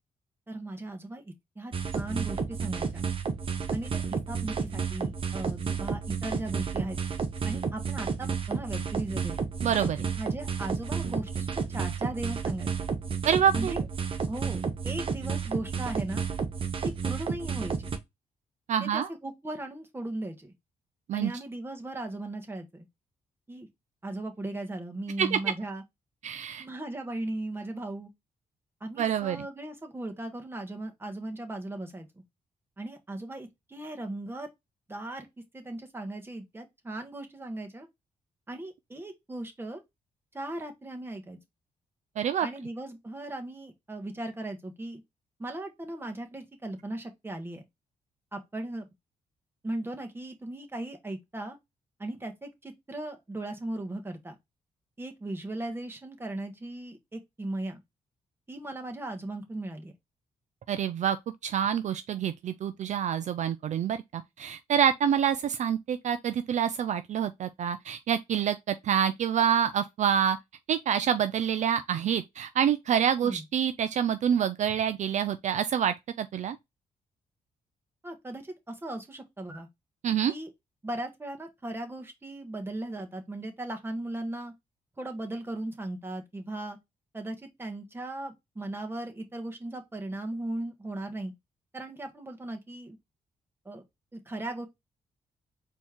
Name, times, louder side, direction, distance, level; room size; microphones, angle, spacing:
voice 1, 0.5-3.0 3.7-7.0 7.4-9.4 10.1-12.9 13.5-13.8 14.3-16.2 16.8-17.9 18.8-20.5 21.1-22.8 23.5-23.7 24.0-25.8 26.6-28.1 28.8-32.1 32.8-34.5 34.9-35.3 35.5-37.9 38.5-39.8 40.3-41.4 42.4-45.0 45.4-47.6 48.3-48.9 49.6-51.6 52.0-54.4 55.0-57.8 58.5-59.9 73.2-73.5 78.0-79.7 80.3-80.5 80.8-84.5 85.0-86.8 87.1-91.3 91.7-93.0 93.6-93.8 94.1-94.7, right 1 dB, 15° right, 1.3 m, -37 dB
sound 1, 1.7-18.0, right 5 dB, 40° right, 0.9 m, -31 dB
voice 2, 9.6-10.1 13.2-13.7 18.7-19.1 21.1-21.3 25.2-25.4 26.2-26.7 29.0-29.4 42.2-42.5 60.7-61.2 61.4-70.4 70.7-76.6 80.0-80.3, right 8 dB, 60° right, 0.4 m, -27 dB
4.4 x 2.9 x 3.5 m
cardioid pair, 110°, 14 cm